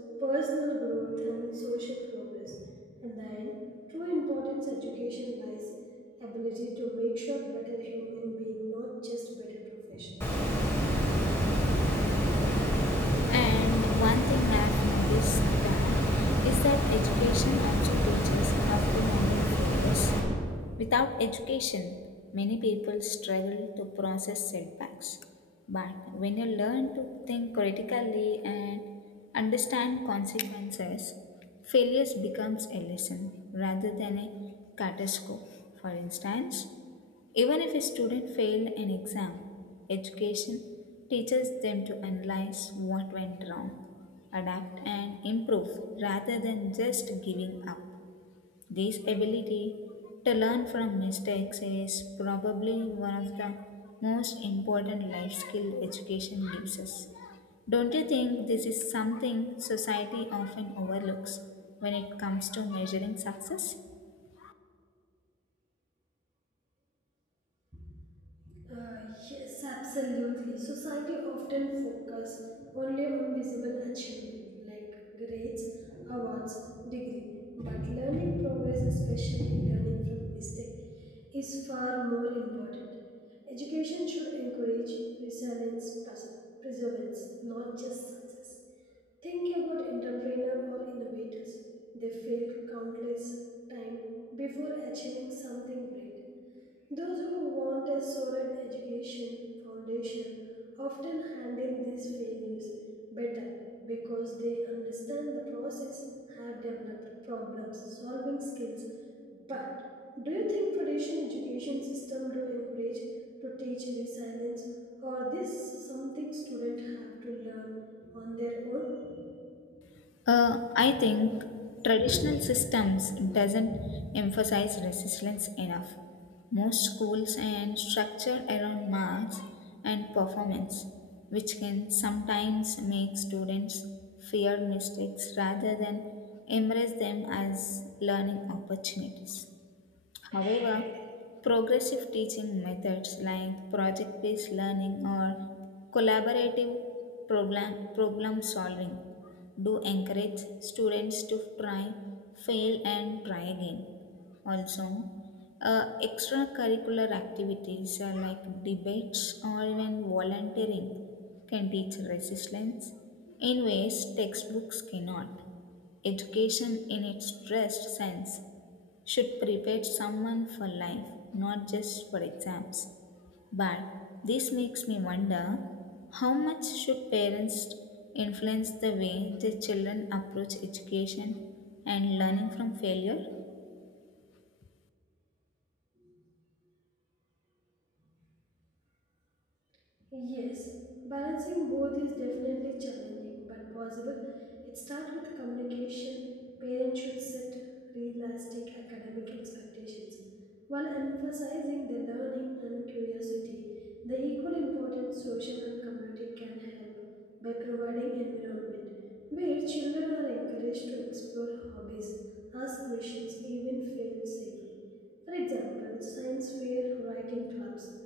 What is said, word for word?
personal growth and social progress. In the end, true importance education lies ability to make sure better human being, not just better professional. And one thing I've noticed that is that education also teaches how to handle failures. Without education, many people struggle to process setbacks. But when you learn to think critically and understand consequences, failures becomes a lesson rather than a catastrophe. For instance, even if a student failed an exam, education teaches them to analyze what went wrong, adapt and improve rather than just giving up. This ability to learn from mistakes is probably one of the most important life skill education gives us. Don't you think this is something society often overlooks when it comes to measuring success? Uh, yes, absolutely. Society often focus only on visible achievement like grades, awards, degree. But learning progress, especially learning from mistake, is far more important. Education should encourage resilience, pers- perseverance, not just success. Think about entrepreneurs or innovators. They failed countless times before achieving something great. Those who want a solid education foundation often handle these failures better because they understand the process, have developed problem solving skills. But do you think traditional education system do encourage to teach resilience, or this something students have to learn on their own? Uh, I think traditional systems doesn't emphasize resilience enough. Most schools and structure around marks and performance, which can sometimes make students fear mistakes rather than embrace them as learning opportunities. However, progressive teaching methods like project based learning or collaborative problem, problem solving do encourage students to try, fail, and try again. Also, uh, extracurricular activities uh, like debates or even volunteering can teach resilience in ways textbooks cannot. Education, in its truest sense, should prepare someone for life, not just for exams. But this makes me wonder how much should parents influence the way their children approach education and learning from failure? Yes, balancing both is definitely challenging but possible. It starts with communication. Parents should set realistic academic expectations while emphasizing the learning and curiosity. The equal important social and community can help by providing environment where children are encouraged to explore hobbies, ask questions, even fail safely. For example, science fair, writing clubs,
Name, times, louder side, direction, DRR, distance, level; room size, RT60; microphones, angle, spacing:
voice 1, 0.2-2.6 3.0-3.5 3.9-5.7 6.2-10.6 67.7-67.8 68.5-72.4 72.7-74.9 75.1-77.2 77.6-80.7 81.3-82.8 83.5-86.2 86.6-88.0 89.2-91.5 91.9-93.3 93.7-94.0 94.3-96.1 96.9-100.3 100.8-102.7 103.1-103.5 103.8-106.0 106.3-107.0 107.3-108.8 109.3-109.7 110.2-113.0 113.4-114.7 115.0-117.7 118.1-118.9 122.1-122.2 123.2-123.3 123.7-123.8 140.3-140.8 190.1-190.7 191.0-194.2 194.7-196.2 196.6-197.6 197.9-200.2 200.7-203.7 204.0-206.9 207.4-208.8 209.3-212.1 212.5-214.7 215.3-217.9, equal, 25° right, -8 dB, 2.2 m, -36 dB
Water, 10.2-20.2, equal, 15° left, 2.0 m, -27 dB
voice 2, 13.3-20.1 20.8-22.0 22.3-25.2 25.7-28.8 29.3-31.1 31.7-34.3 34.8-35.4 35.8-36.6 37.3-39.5 39.9-40.6 41.1-43.8 44.3-47.8 48.7-53.6 54.0-57.4 57.7-61.4 61.8-63.7 64.4-64.5 120.3-121.4 121.8-123.7 124.1-125.9 126.5-129.5 129.8-130.8 131.3-133.8 134.2-136.0 136.5-139.4 140.3-140.9 141.4-145.4 145.9-146.8 147.3-149.0 149.6-151.9 152.4-153.9 154.4-155.1 155.6-160.9 161.5-162.8 163.4-165.3 166.0-168.4 169.1-171.1 171.3-172.8 173.5-173.9 174.2-175.6 176.1-177.7 178.1-181.4 181.9-183.2, left 4 dB, 90° left, 12 dB, 0.5 m, -31 dB
21.0 x 10.0 x 3.3 m, 2.3 s
head